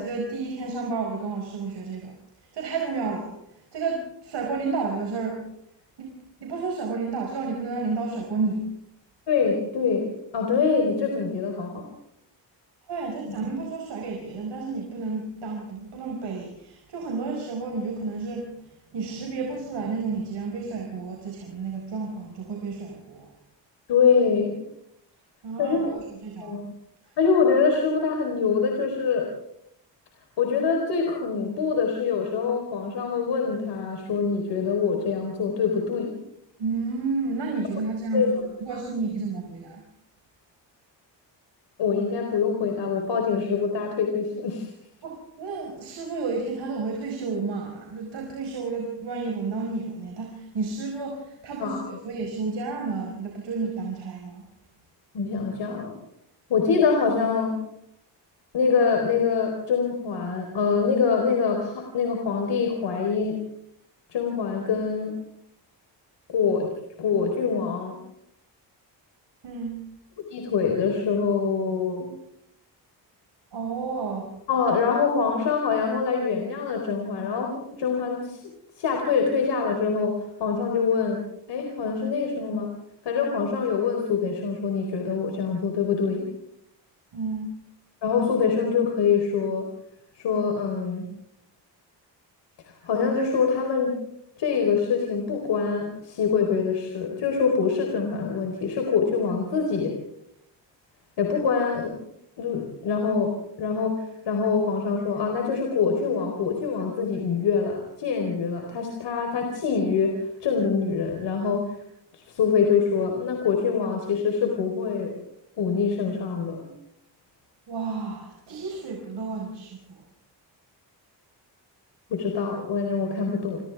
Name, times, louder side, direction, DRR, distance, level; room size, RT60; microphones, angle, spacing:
voice 1, 0.0-2.1 2.5-3.3 3.7-5.4 6.0-6.1 6.4-8.7 12.9-18.5 18.9-23.3 25.4-26.5 36.6-38.3 38.6-39.8 45.0-54.5 69.4-69.8 73.5-74.3 87.1-87.5 117.7-120.0, right 4 dB, 70° right, 0 dB, 5.0 m, -31 dB
voice 2, 9.3-10.1 10.3-11.8 13.2-13.3 23.9-24.6 25.6-26.0 26.4-26.7 27.2-29.3 30.4-36.1 38.1-38.3 41.8-44.7 51.6-51.8 55.1-56.0 56.5-57.6 58.5-63.4 64.1-65.1 66.3-66.7 67.0-68.0 70.3-72.1 74.5-78.4 78.8-80.1 80.4-81.2 81.5-82.7 83.0-86.3 88.0-89.7 90.1-91.1 92.8-94.0 94.4-100.0 101.2-101.9 102.4-103.3 103.6-111.6 112.3-115.1 115.6-116.7 122.1-123.6, left 5 dB, 70° left, 2 dB, 4.3 m, -24 dB
29.0 x 26.0 x 3.6 m, 0.75 s
cardioid pair, 95°, 43 cm